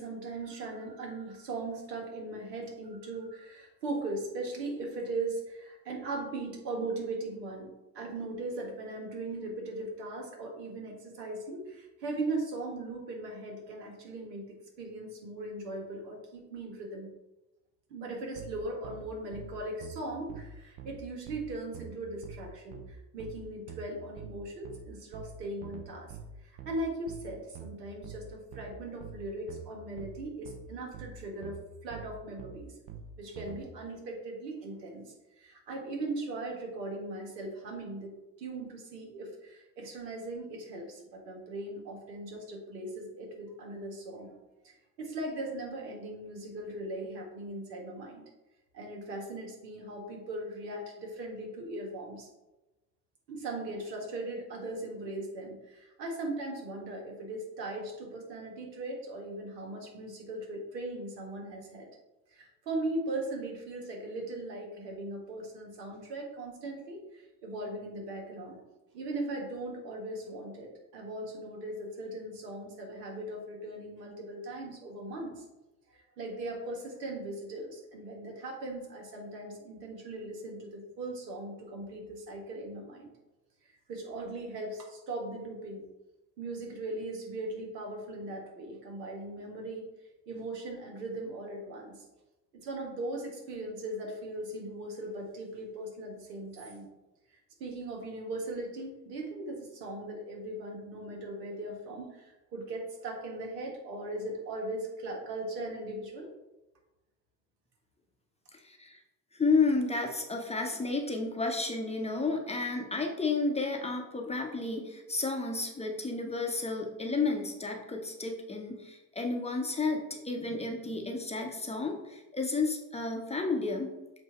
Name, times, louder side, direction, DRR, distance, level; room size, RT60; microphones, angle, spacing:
voice 1, 0.0-17.1 17.9-26.1 26.4-32.8 33.2-38.1 38.4-44.4 44.6-48.2 48.7-52.3 53.3-61.9 62.3-68.6 68.9-75.4 75.9-83.1 83.9-85.8 86.4-89.9 90.3-92.0 92.5-96.9 97.6-106.3, right 2 dB, 75° right, 0 dB, 1.7 m, -39 dB
sound 1, 18.4-33.6, right 6 dB, 55° right, 1.2 m, -46 dB
voice 2, 108.5-109.0 109.3-123.9, left 3 dB, 15° left, 2 dB, 0.9 m, -31 dB
7.9 x 2.7 x 4.5 m, 1.0 s
figure-of-eight pair, 65°, 49 cm